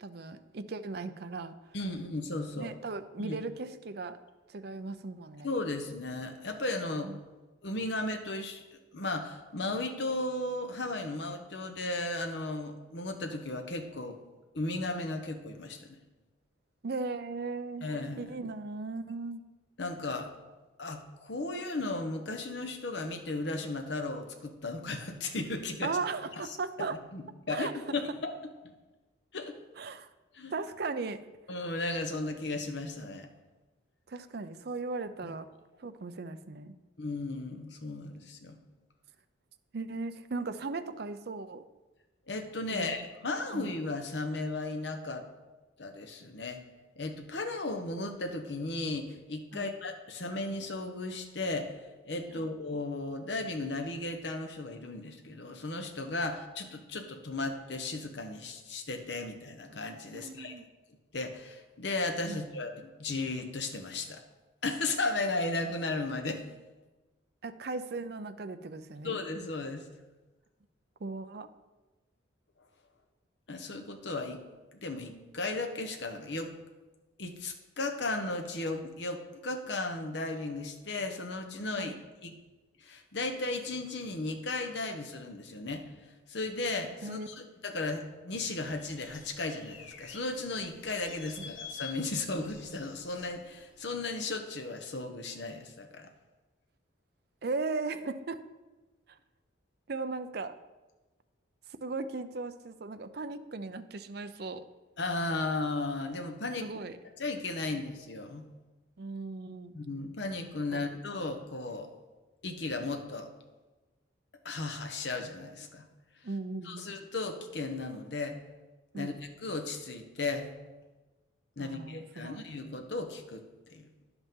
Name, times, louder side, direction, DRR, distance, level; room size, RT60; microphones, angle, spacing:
voice 1, 0.0-1.5 2.6-4.2 4.5-5.5 7.0-7.2 16.8-17.9 18.2-19.4 25.8-27.0 27.5-27.7 29.8-30.1 30.5-31.2 34.1-35.5 35.8-36.7 39.7-41.6 42.7-43.0 43.5-43.7 49.5-49.7 52.4-52.5 60.1-60.7 62.3-62.5 67.4-69.2 71.0-71.5 81.8-82.0 87.0-87.3 91.4-91.5 97.4-98.4 99.9-100.6 101.8-104.6 106.6-107.0 107.7-107.8 109.0-109.7 110.7-110.8 116.2-116.9 118.9-119.2 121.6-122.4, right 3 dB, 55° right, 10 dB, 0.5 m, -37 dB
voice 2, 1.7-2.7 3.2-3.4 5.4-7.1 7.6-14.2 14.5-16.0 17.8-18.3 19.8-20.3 20.8-25.9 27.1-28.3 28.6-28.7 29.3-29.6 30.3-30.6 31.5-33.3 35.2-35.3 37.0-38.6 42.3-45.3 45.8-46.6 47.0-51.8 52.0-60.5 61.1-64.2 64.6-66.4 69.0-69.9 73.5-74.4 74.8-76.5 77.2-81.9 82.2-82.4 82.8-96.1 105.0-106.7 107.2-108.5 109.7-111.9 112.4-113.3 114.4-115.8 116.6-118.4 118.9-120.5 121.6-123.4 123.7-123.9, left 2 dB, 60° left, 5 dB, 1.0 m, -35 dB
sound 1, 88.6-93.9, left 6 dB, 80° left, 1.2 m, -49 dB
10.5 x 8.0 x 3.7 m, 1.2 s
head